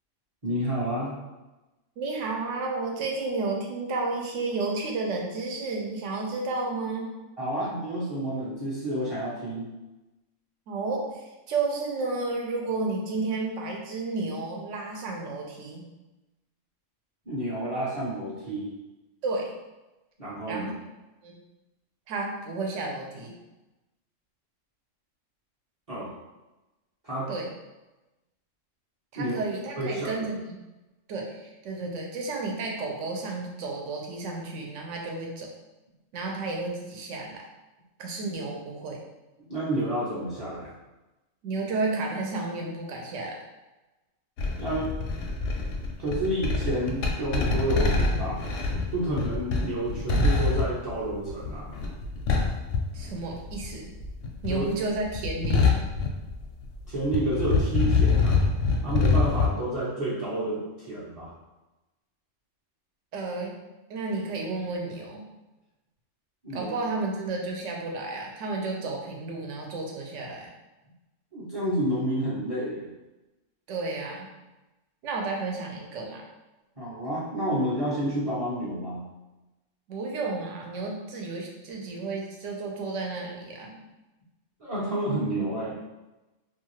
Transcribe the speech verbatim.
你好啊，你好啊，我最近有听到一些有趣的冷知识，你想要知道吗？好啊，你有什么冷知识我想要听？哦，就是呢，如果你今天把一只牛拉上楼梯，牛拉上楼梯，对，然后然后呢？它不会下楼梯，嗯，它对，它可以，牛它可以会下楼，跟着你，对，对对对，就像你带狗狗上走楼梯上去，然后它就会走，然后它也会自己下来，可是牛不会，那牛要怎么下来？牛就会卡在上面不敢下来。那可是以前有很多楼层吧，不可能牛全部都在高楼层啊。什么意思？牛不牛就在田里吗？田里可是有梯田啊，它没办法都在最高的田吧？呃，那你可以问问牛，搞不好牛他们真的就下不来啊，他们就走平路，然后坐车下来。这样子农民很累耶。对呀，那我再分享一个嘛，好啊，那我们要先去帮帮牛吗？不用啊，牛自己会自己会就坐坐在那里啊。啊，他们很牛哎。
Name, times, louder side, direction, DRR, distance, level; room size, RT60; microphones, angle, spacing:
voice 1, 0.4-1.2 7.4-9.7 17.3-18.7 20.2-20.7 25.9-26.1 27.0-27.3 29.2-29.4 29.8-30.3 39.4-40.7 44.6-44.9 46.0-48.4 48.9-51.7 54.5-54.7 56.9-58.4 58.8-61.3 66.4-66.7 71.3-72.9 76.8-79.1 84.6-85.8, right 1 dB, 35° right, -8 dB, 0.6 m, -30 dB
voice 2, 2.0-7.1 10.7-15.9 19.2-19.5 20.5-20.7 21.2-21.4 22.1-23.4 27.3-27.5 29.1-30.6 31.1-35.5 36.1-37.4 38.0-39.0 41.4-43.4 52.9-53.9 54.4-55.7 63.1-63.6 63.9-65.3 66.5-70.5 73.7-74.3 75.0-76.2 79.9-83.8, right 3 dB, 75° right, 0 dB, 0.9 m, -32 dB
sound 1, 44.4-53.7 53.9-56.8 57.0-59.5, left 4 dB, 80° left, 0.9 m, -25 dB
2.6 x 2.3 x 3.1 m, 1.0 s
omnidirectional pair, 1.3 m